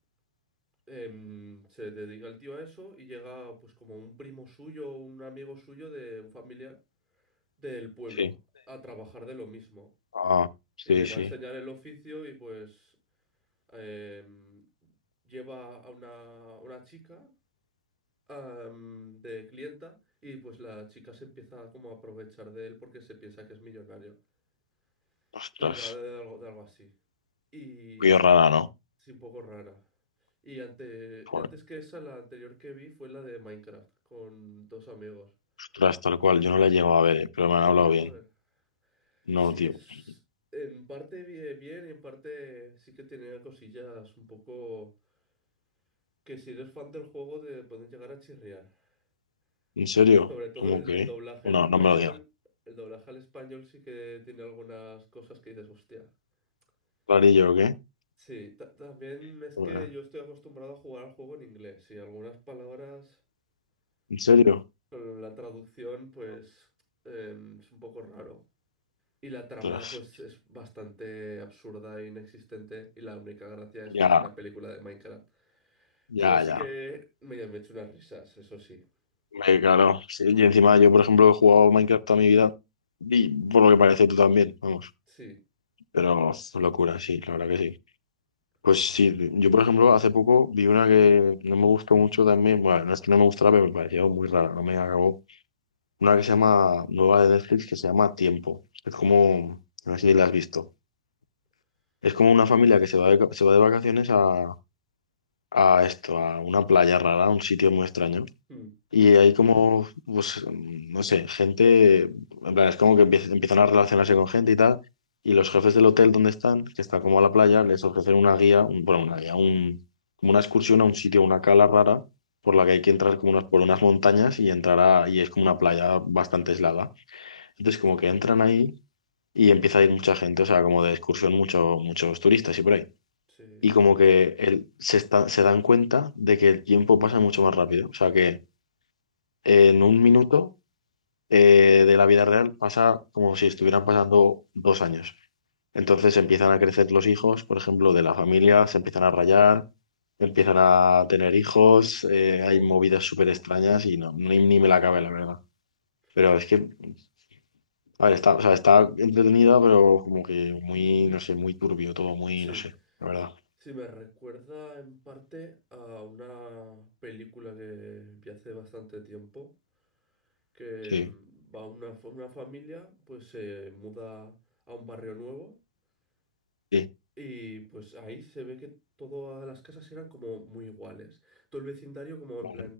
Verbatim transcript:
Em, se dedica el tío a eso y llega pues como un primo suyo, un amigo suyo de un familiar del Sí. pueblo a trabajar de lo mismo. Ah, Y sí, le va a sí. enseñar el oficio y pues em, lleva a una, una chica am, de clienta y pues la chica se empieza como a aprovechar de él porque se piensa que es millonario. Y Ostras. va de algo, de algo así. Muy Y rara, ¿no? sí, un poco rara. Y, ante, y Joder. antes que esa, la anterior que vi fue la de Minecraft con dos amigos. Ostras, tal cual. Yo no la he llegado a ver, eh, pero me han ¿No la has hablado llegado a bien. ver? No, Sí, tío. es en parte bien, bien y en parte sí que tenía cosillas un poco que si eres fan del juego te pueden llegar a chirriar. ¿En serio? Sobre todo ¿Cómo el, el que? doblaje en No, no me lo digas. español. El doblaje al español sí que tiene algunas cosas que dices, hostia. ¿Clarillo o qué? Sí, ta- también es que Bueno, yo estoy acostumbrado a jugar al juego en inglés y algunas palabras ¿en serio? con la traducción pues em, es un poco raro. Y la trama Ostras. pues es bastante absurda e inexistente y la única gracia es pues una Ya, película de Minecraft. Pero ya, sí ya. que me, me he hecho unas risas, eso sí. Me, claro. Sí, y encima yo, por ejemplo, he jugado Minecraft toda mi vida. Y por lo que parece tú también, vamos. Sí, Pero locura, sí, la verdad que sí. Pues sí, yo por ejemplo hace poco vi una que no me gustó mucho también, bueno, no es que no me gustara, pero me pareció muy rara, no me acabó. Una que se llama, nueva de Netflix, que se llama Tiempo. Es como, no sé si la has visto. Es como una familia que se va de, se va de vacaciones a, a esto, a una playa rara, a un sitio muy extraño. mm, Y hay como, pues, no sé, gente, en plan, es como que empie- empiezan a relacionarse con gente y tal, y los jefes del hotel donde están, que está como a la playa, les ofrecen una guía, un- bueno, una guía, un, como una excursión a un sitio, una cala rara, por la que hay que entrar como unas, por unas montañas y entrar a, y es como una playa bastante aislada. Entonces como que entran ahí y empieza a ir mucha gente, o sea, como de excursión, mucho, muchos turistas y por ahí. Y sí. como que él, se, está, se dan cuenta de que el tiempo pasa mucho más rápido, o sea que en un minuto eh, de la vida real pasa como si estuvieran pasando dos años. Entonces empiezan a crecer los hijos, por ejemplo, de la familia, se empiezan a rayar, empiezan a tener hijos, eh, hay Jo, movidas súper extrañas y no, ni, ni me la cabe, la verdad. Pero es que, a ver, está, o sea, está entretenida, pero como que muy, no sé, muy turbio todo, muy, no sí. sé, la verdad. Sí, me recuerda en parte a una película que vi hace bastante tiempo, que Sí, mm, va una, fa- una familia, pues se muda a un barrio nuevo sí, y pues ahí se ve que todas las casas eran como muy iguales. Todo el vecindario como en vale. plan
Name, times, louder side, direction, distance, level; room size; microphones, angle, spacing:
voice 1, 0.9-6.8 7.6-8.3 8.7-9.9 10.9-12.9 13.7-14.6 15.2-17.3 18.3-20.0 20.2-24.1 25.6-26.9 27.5-28.1 29.1-29.8 30.4-33.8 34.1-35.3 37.6-38.2 39.4-40.2 40.5-44.9 46.3-48.7 50.3-52.2 52.7-56.1 58.2-63.2 64.9-66.7 67.0-68.4 69.2-75.2 75.7-78.8 85.1-85.4 108.5-108.7 133.3-133.8 152.3-152.7 162.4-162.6 163.6-169.5 170.6-174.3 174.7-175.6 177.2-178.7 179.0-182.7, equal, 25° right, 4.9 m, -43 dB
voice 2, 10.1-10.5 10.9-11.3 25.3-25.9 28.0-28.7 31.3-31.5 35.7-38.1 39.3-39.7 49.8-50.3 50.6-51.1 51.5-52.1 57.1-57.7 59.6-59.8 64.1-64.6 69.6-69.8 73.9-74.2 76.1-76.6 79.3-82.5 83.0-84.9 85.9-87.7 88.6-95.1 96.0-98.6 98.9-99.6 99.9-100.7 102.0-104.5 105.5-108.3 108.9-114.8 115.2-119.8 120.2-122.0 122.5-128.7 129.4-132.8 133.6-138.4 139.5-140.5 141.3-145.1 145.7-149.6 150.2-155.4 156.2-156.9 158.0-162.6 163.0-163.3 170.9-171.1 176.7-176.9, left 6 dB, 85° left, 0.5 m, -20 dB
14.0 x 7.7 x 2.3 m
hypercardioid pair, 105°, 3 cm